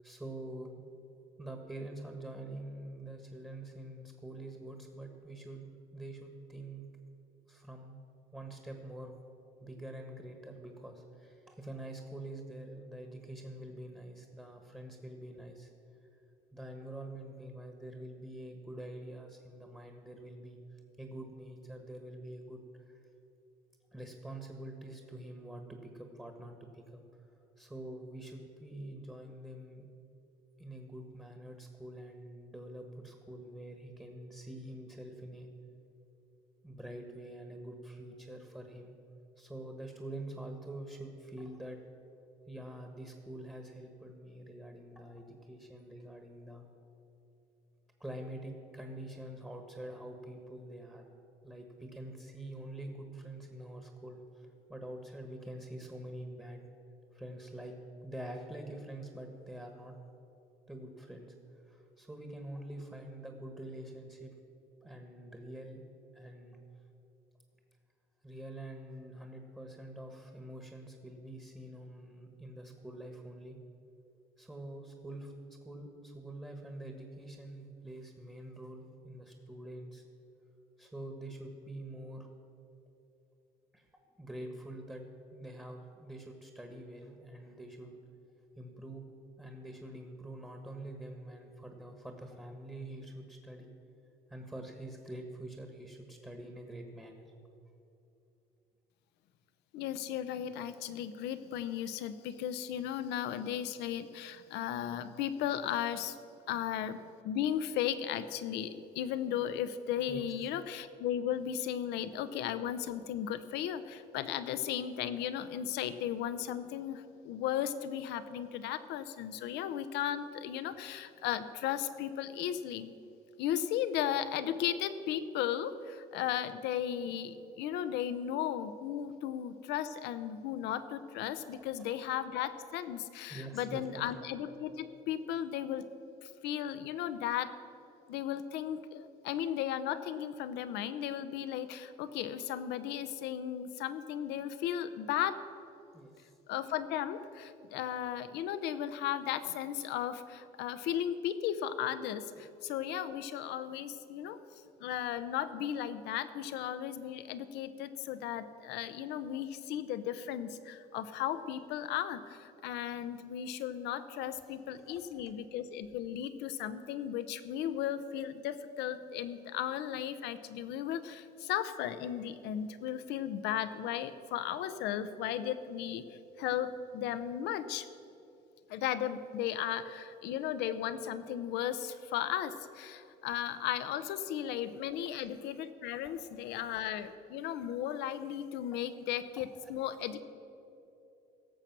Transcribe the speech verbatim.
So the parents are joining the children in school is good, but we should they should think from one step more bigger and greater, because if a nice school is there, the education will be nice, the friends will be nice, the environment will be nice, there will be a good ideas in the mind, there will be a good nature, there will be a good responsibilities to him, what to pick up, what not to pick up. So we should be joining them in a good mannered school and developed school where he can see himself in a bright way and a good future for him. So the students also should feel that, yeah, this school has helped me regarding the education, regarding the climatic conditions outside, how people they are. Like we can see only good friends in our school, but outside we can see so many bad friends. Like they act like a friends, but they are not the good friends. So we can only find the good relationship and real and real and one hundred percent of emotions will be seen on in the school life only. So school school school life and the education plays main role in the students. So they should be more grateful that they have they should study well, and they should improve, and they should improve not only them, and for the for the family he should study, and for his great future he should study in a great manner. Yes, you're right. Actually, great point you said, because you know nowadays, like uh, people are s- are being fake. Actually, even though if they, you Yes. know, they will be saying like, okay, I want something good for you, but at the same time, you know, inside they want something worse to be happening to that person. So yeah, we can't, you know, uh, trust people easily. You see the educated people, uh, they you know they know who to trust and who not to trust because they have that sense. Yes, But then definitely. uneducated people, they will feel, you know that they will think, I mean, they are not thinking from their mind. They will be like, okay, if somebody is saying something, they will feel bad Yes. uh, for them. Uh, you know they will have that sense of uh, feeling pity for others. So yeah, we should always, you know uh, not be like that. We should always be educated so that uh, you know we see the difference of how people are, and we should not trust people easily because it will lead to something which we will feel difficult in our life. Actually, we will suffer in the end. We'll feel bad why for ourselves. Why did we help them much? Rather they are, you know they want something worse for us. uh, I also see like many educated parents, they are, you know more likely to make their kids more educated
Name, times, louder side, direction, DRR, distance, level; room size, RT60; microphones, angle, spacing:
voice 1, 0.0-0.8 1.4-5.7 5.9-6.8 7.5-8.0 8.3-9.1 9.6-15.7 16.5-20.6 21.0-23.0 23.9-27.0 27.6-29.9 30.6-35.5 36.6-38.9 39.4-41.8 42.5-46.6 48.0-51.1 51.4-56.6 57.1-57.7 58.0-59.9 60.7-64.3 64.8-65.8 66.1-66.6 68.2-73.6 74.4-75.3 75.6-80.0 80.8-82.3 83.7-83.9 84.2-85.0 85.3-88.0 88.6-89.1 89.4-93.7 94.3-97.2 110.1-110.5 131.5-131.9 133.3-134.1 145.9-146.4 164.3-165.2 184.4-184.6 186.0-186.6 187.0-187.1 189.4-189.7, right 1 dB, 10° right, 3 dB, 1.3 m, -46 dB
voice 2, 99.7-106.2 106.5-107.0 107.2-122.9 123.4-135.8 136.2-137.5 138.1-145.4 146.5-154.4 154.8-177.8 178.7-190.2, left 10 dB, 90° left, 12 dB, 0.7 m, -35 dB
17.0 x 6.8 x 6.0 m, 2.8 s
cardioid pair, 110°, 17 cm